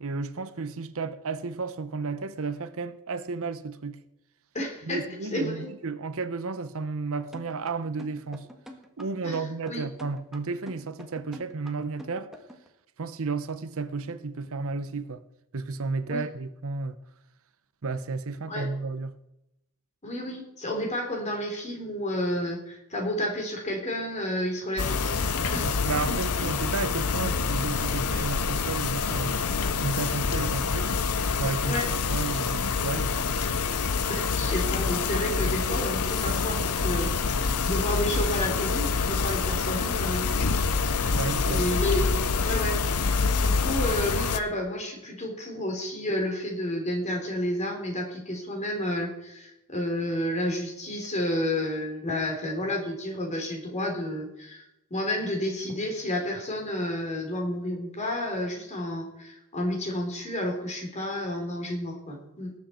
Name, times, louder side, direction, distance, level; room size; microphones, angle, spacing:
voice 1, 0.0-4.0 4.8-8.5 9.0-12.3 13.0-15.2 15.5-17.0 17.8-19.1 25.6-30.9 31.4-31.8 32.1-33.1 41.1-41.6, right 4 dB, 70° right, 0.8 m, -33 dB
voice 2, 4.5-5.0 5.3-5.7 9.2-9.9 16.1-16.2 18.5-18.7 20.0-25.2 25.5-25.7 26.1-26.2 31.6-31.9 34.1-40.6 41.4-62.5, left 1 dB, 30° left, 3.4 m, -31 dB
sound 1, 7.3-12.7, equal, ahead, 1.5 m, -46 dB
sound 2, 24.8-44.4, left 4 dB, 90° left, 0.8 m, -26 dB
19.0 x 7.6 x 4.4 m
head